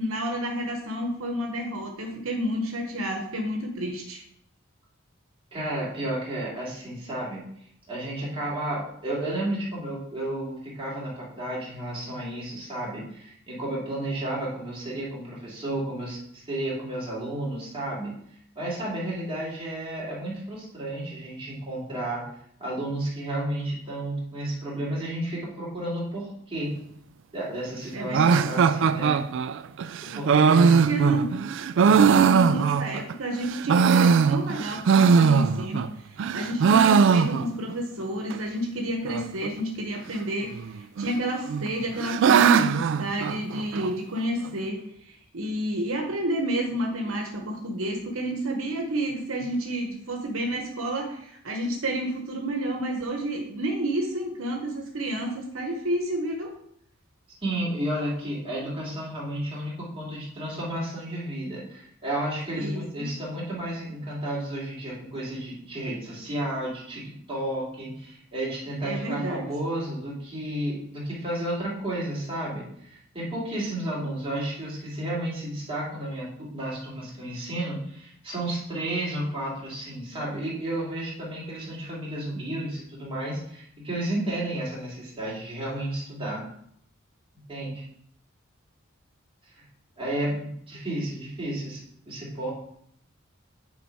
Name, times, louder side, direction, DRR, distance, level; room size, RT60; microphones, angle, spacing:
voice 1, 0.0-4.2 27.9-28.5 30.6-31.4 32.0-35.9 36.3-56.5 62.5-63.1 68.8-69.5, right 1 dB, 80° right, 1 dB, 1.1 m, -30 dB
voice 2, 5.5-7.4 7.9-18.1 18.5-22.3 22.6-26.7 27.3-29.2 30.1-30.8 31.7-32.1 57.4-86.4 87.5-87.8 90.0-91.8 92.0-92.5, right 1 dB, 25° right, -6 dB, 3.0 m, -32 dB
sound 1, 28.1-33.1 33.5-35.9 36.2-37.7 38.0-38.1 38.3-38.4 39.1-39.5 40.5-41.1 41.5-43.9, right 6 dB, 60° right, 0.3 m, -20 dB
9.3 x 4.0 x 4.7 m, 0.69 s
head